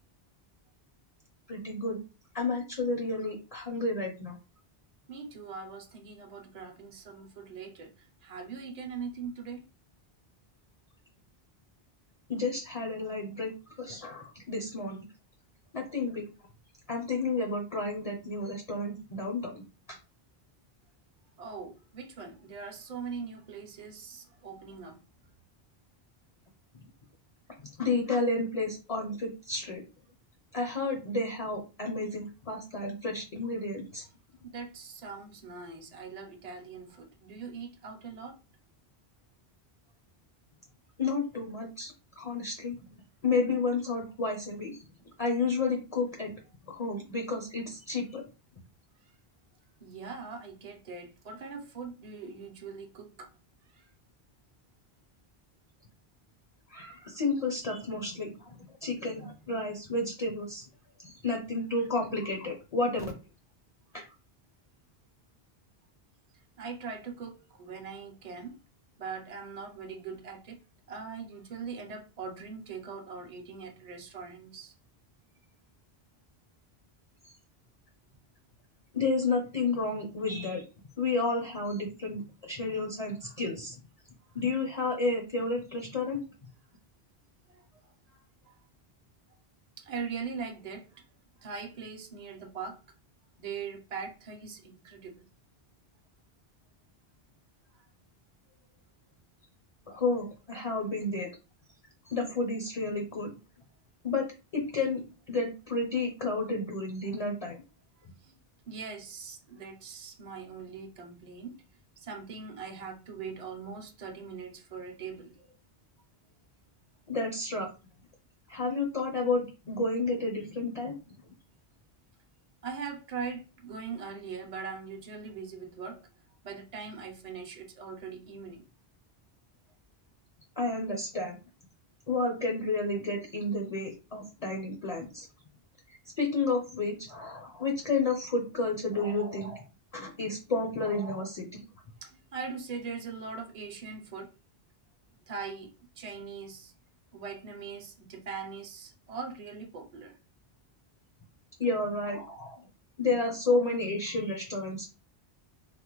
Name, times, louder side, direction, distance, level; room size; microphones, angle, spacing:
voice 1, 1.5-2.0 2.3-4.4 12.3-15.0 15.7-16.3 16.9-19.6 19.9-20.0 27.6-29.8 30.5-34.0 41.0-42.8 43.2-44.7 45.2-46.3 46.7-48.2 56.7-60.7 61.0-63.1 63.9-64.0 78.9-80.7 81.0-83.8 84.3-86.2 99.9-101.3 102.1-103.3 104.0-107.6 117.1-117.7 118.5-120.9 130.6-131.4 132.1-135.3 136.2-139.6 139.9-141.6 151.6-152.6 153.0-154.9, left 3 dB, 45° left, 0.6 m, -31 dB
voice 2, 5.1-9.6 21.4-25.0 34.5-38.4 49.8-53.3 53.7-53.8 66.6-68.6 69.0-70.6 70.9-74.7 87.5-87.6 88.1-88.5 89.8-91.0 91.4-92.8 93.4-95.3 108.2-108.3 108.7-111.6 112.0-115.5 122.6-126.1 126.4-128.7 142.0-144.3 145.3-146.7 147.1-150.2, right 5 dB, 45° right, 0.7 m, -41 dB
3.4 x 2.1 x 2.9 m
omnidirectional pair, 1.0 m